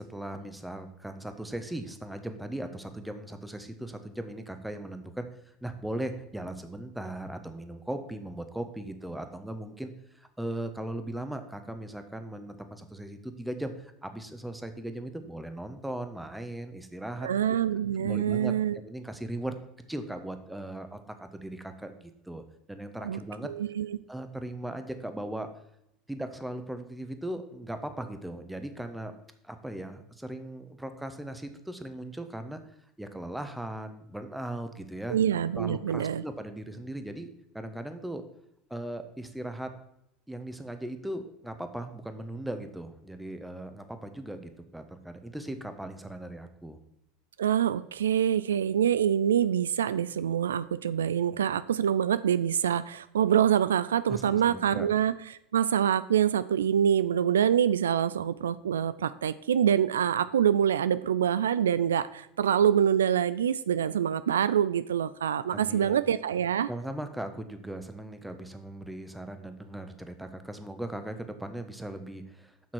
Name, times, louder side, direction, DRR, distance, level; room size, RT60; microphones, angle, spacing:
voice 1, 0.0-5.3 5.6-17.3 17.9-19.5 19.9-22.4 22.7-23.5 24.1-25.5 26.1-29.1 29.4-32.6 33.0-35.2 35.5-38.2 38.7-39.7 40.3-46.8 54.1-54.9 65.5-66.1 66.7-72.7, right 1 dB, 5° right, 8 dB, 1.2 m, -38 dB
voice 2, 17.2-18.8 23.0-23.9 35.1-36.2 47.4-55.1 55.5-66.7, right 9 dB, 85° right, 15 dB, 0.3 m, -25 dB
7.4 x 6.0 x 6.1 m, 0.79 s
hypercardioid pair, 75°, 0 cm